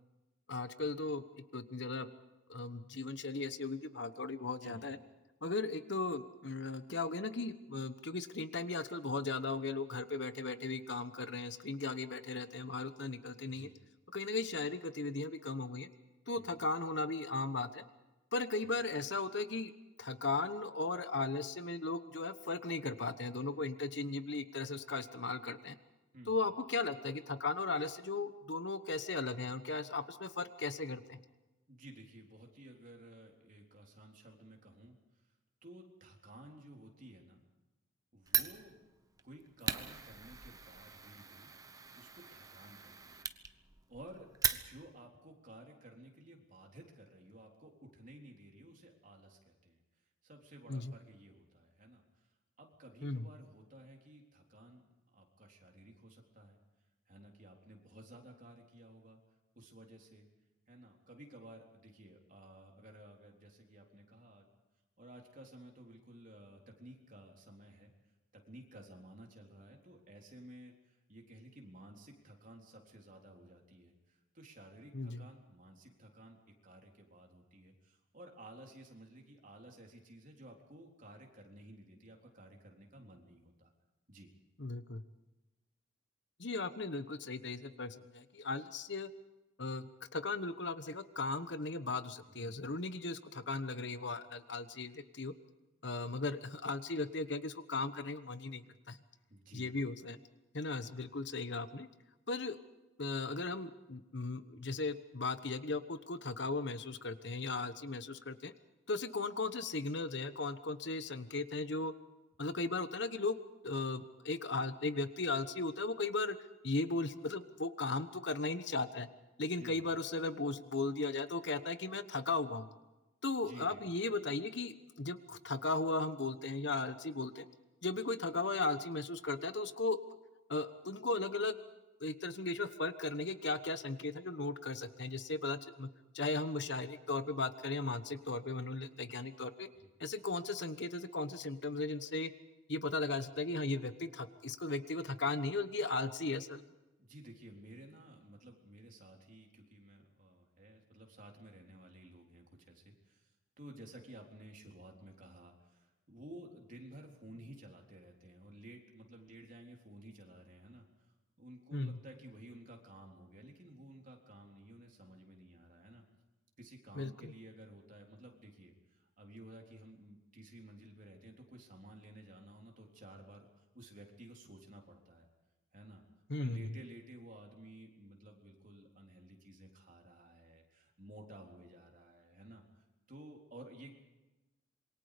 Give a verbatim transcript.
आजकल तो एक तो इतनी ज़्यादा अम, जीवन शैली ऐसी हो गई कि भाग-दौड़ भी बहुत ज़्यादा है। मगर एक तो अ, क्या हो गया ना कि अ, क्योंकि स्क्रीन टाइम भी आजकल बहुत ज़्यादा हो गया, लोग घर पे बैठे-बैठे भी काम कर रहे हैं, स्क्रीन के आगे ही बैठे रहते हैं, बाहर उतना निकलते नहीं हैं। और कहीं न कहीं शारीरिक गतिविधियाँ भी कम हो गई हैं, तो थकान होना भी आम बात है। पर कई बार ऐसा होता है कि थकान और आलस्य में लोग जो है फ़र्क नहीं कर पाते हैं, दोनों को इंटरचेंजेबली एक तरह से उसका इस्तेमाल करते हैं। हुँ। तो आपको क्या लगता है कि थकान और आलस्य जो दोनों कैसे अलग हैं और क्या आपस में फ़र्क कैसे करते हैं? जी देखिए, बहुत ही अगर एक आसान शब्द में कहूँ, तो थकान जो होती है ना, वो कोई कार्य करने के बाद हुई हुई, उसको थकान कहते हैं। और जो आपको कार्य करने के लिए बाधित कर रही हो, आपको उठने ही नहीं दे रही हो, उसे आलस कहते हैं। सबसे बड़ा जी। फ़र्क ये होता है, है ना? अब हुँ, हुँ। कभी-कभार होता है कि थकान आपका शारीरिक हो सकता है, है ना? कि आपने बहुत ज़्यादा कार्य किया होगा, उस वजह से, है ना? कभी-कभार देखिए अ, अगर अगर जैसे कि आपने कहा और आज का समय तो बिल्कुल अ, तकनीक का समय है, तकनीक का ज़माना चल रहा है, तो ऐसे में ये कह लें कि मानसिक थकान सबसे ज़्यादा हो जाती है। तो शारीरिक जी। थकान, मानसिक थकान एक कार्य के बाद होती है और आलस ये समझ लें कि आलस ऐसी चीज़ है जो आपको कार्य करने ही नहीं देती, आपका कार्य करने का मन नहीं होता। जी। बिल्कुल। जी, आपने बिल्कुल सही तरीके से फ़र्क समझाया कि आलस्य अ, थकान बिल्कुल आपने सही कहा काम करने के बाद हो सकती है। ज़रूरी नहीं कि जो इसको थकान लग रही है वो आ अ, आलसी व्यक्ति हो। अ, मगर आलसी व्यक्ति का क्या है कि उसको काम करने का मन ही नहीं करता है। जी। ये भी होता है। है ना? बिल्कुल सही कहा आपने। पर अ, अगर हम उम, जैसे बात की जाए कि जब आप खुद को थका हुआ महसूस करते हैं या आलसी महसूस करते हैं, तो ऐसे कौन-कौन से सिग्नल्स हैं, कौन-कौन से संकेत हैं जो मतलब कई बार होता है ना कि लोग अ, एक आल एक व्यक्ति आलसी होता है, वो कई बार ये बोल मतलब वो काम तो करना ही नहीं चाहता है, लेकिन कई हुँ। बार उससे अगर बोझ बोल दिया जाए तो वो कहता है कि मैं थका हुआ हूँ। तो जी, आप जी। ये बताइए कि जब थका हुआ हम बोलते हैं या आलसी बोलते हैं, जब भी कोई थका हुआ या आलसी महसूस करता है तो उसको अ, उनको अलग-अलग एक तरह से उनके बीच में फ़र्क करने के क्या-क्या संकेत हैं जो नोट कर सकते हैं जिससे पता च म चाहे हम शारीरिक तौर पे बात करें या मानसिक तौर पे, मनोवैज्ञानिक तौर पे, ऐसे कौन से संकेत, ऐसे कौन से सिम्पटम्स हैं जिनसे ये पता लगा सकता है कि हाँ, ये व्यक्ति थक इसको व्यक्ति को थकान नहीं है बल्कि ये आलसी है असल में? जी देखिए, मेरे ना मतलब मेरे साथ ही क्योंकि मैं अ, है मतलब साथ में रहने वाले ही लोग हैं कुछ ऐसे। तो जैसा कि आपने शुरुआत में कहा, वो दिन भर फ़ोन ही चलाते रहते हैं और लेट मतलब लेट जाएँगे फ़ोन ही चला रहे हैं, है ना? उनको हुँ, लगता है कि वही उनका काम हो गया, लेकिन वो उनका काम नहीं है, उन्हें समझ में नहीं आ रहा है ना? किसी काम के बिल्कुल। लिए अगर होता है मतलब देखिए, अब ये हो रहा है कि हम उम, तीसरी मंजिल पे रहते हैं, तो कोई सामान लेने जाना हो ना, तो चार बार उस व्यक्ति को सोचना पड़ता है, है ना? और हुँ, लेटे-लेटे वो आदमी मतलब बिल्कुल अनहेल्दी चीज़ें खा रहा है, मोटा हुए जा रहा है, है ना? तो और ये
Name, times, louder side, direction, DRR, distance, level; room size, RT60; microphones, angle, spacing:
voice 1, 0.5-2.1 2.5-5.0 5.4-13.7 14.1-15.9 16.3-17.8 18.3-19.7 20.0-25.7 26.3-31.2 50.7-50.9 53.0-53.3 74.9-75.2 84.6-85.0 86.4-89.1 89.6-95.3 95.8-99.0 99.5-100.2 100.5-101.9 102.3-102.6 103.0-108.5 108.9-111.9 112.4-113.4 113.6-116.4 116.6-119.1 119.4-122.7 123.2-127.5 127.8-130.0 130.5-131.6 132.0-135.9 136.1-139.7 140.0-142.3 142.7-146.6 161.7-162.0 166.9-167.3 176.3-176.7, left 3 dB, 65° left, 12 dB, 1.1 m, -37 dB
voice 2, 4.6-4.9 13.4-13.7 16.3-16.6 26.1-26.4 31.7-35.0 35.6-37.4 38.1-38.8 39.2-41.5 42.0-43.3 43.9-49.8 50.2-52.3 52.6-54.8 55.1-56.6 57.1-59.2 59.6-60.3 60.7-64.5 65.0-67.9 68.3-76.4 76.6-83.7 84.1-84.3 92.2-92.7 99.3-99.7 100.8-101.1 119.6-119.9 123.4-123.8 139.7-139.9 147.0-153.3 153.6-160.9 161.4-166.0 166.6-175.3 175.7-176.0 176.4-182.6 183.1-183.9, right 1 dB, 45° right, 1 dB, 3.9 m, -55 dB
Fire, 38.3-45.1, right 6 dB, 20° right, 0.9 m, -39 dB
26.5 x 23.0 x 5.1 m, 1.0 s
head